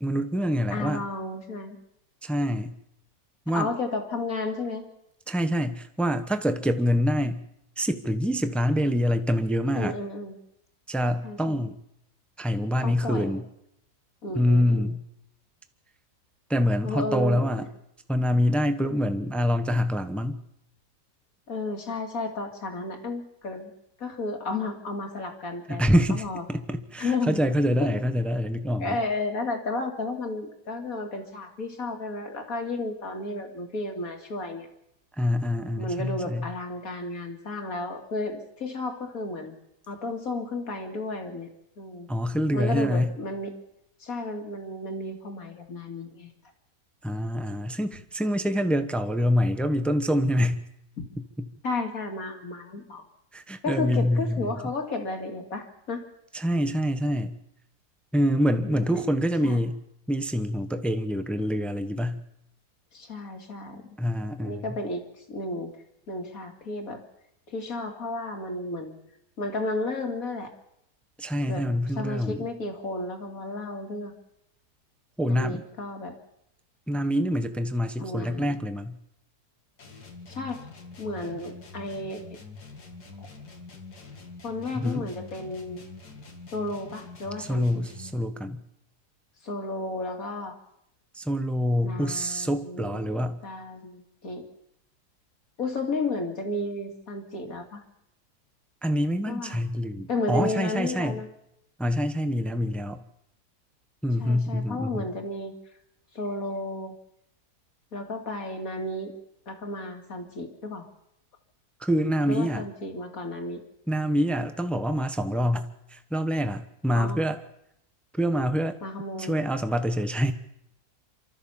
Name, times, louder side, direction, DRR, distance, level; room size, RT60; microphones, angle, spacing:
voice 1, 0.0-1.0 2.2-2.7 3.5-3.7 5.3-7.4 7.8-9.9 10.9-11.8 12.4-13.4 14.3-15.0 16.5-17.7 18.1-20.4 25.7-26.2 26.5-29.0 35.2-36.5 42.1-43.1 47.0-50.6 53.3-54.6 56.3-57.4 58.1-59.8 60.1-62.2 64.0-64.6 71.2-72.5 75.2-75.6 76.9-79.0 84.7-85.1 87.4-88.6 91.1-93.4 98.8-101.2 101.8-103.0 104.0-105.1 111.8-112.6 113.9-117.4 118.2-118.8 119.2-120.3, equal, ahead, 9 dB, 0.8 m, -26 dB
voice 2, 0.7-1.8 3.5-4.8 9.7-10.4 11.2-11.6 12.8-13.4 14.2-15.0 16.8-17.6 21.5-23.7 24.0-25.8 26.1-26.4 27.0-27.4 27.8-28.0 28.8-34.7 35.8-39.6 39.9-41.5 41.8-42.1 42.5-43.5 44.0-46.3 51.6-53.0 53.6-56.0 58.6-58.9 59.4-59.6 62.9-63.8 64.4-65.7 66.1-67.0 67.5-69.0 69.4-70.5 71.5-71.7 72.0-74.1 75.2-76.1 78.0-78.6 80.3-80.6 81.0-82.4 83.2-83.3 84.4-85.9 86.5-87.9 89.4-90.6 91.8-93.1 93.4-94.5 95.6-97.8 99.3-99.6 100.1-101.3 104.2-105.5 106.1-106.9 107.9-109.1 109.5-110.9 112.3-113.6 116.9-117.2 118.8-119.4, left 2 dB, 60° left, 4 dB, 2.9 m, -33 dB
sound 1, 79.8-88.3, left 3 dB, 80° left, 2.8 m, -45 dB
28.0 x 13.5 x 7.2 m, 0.80 s
omnidirectional pair, 1.7 m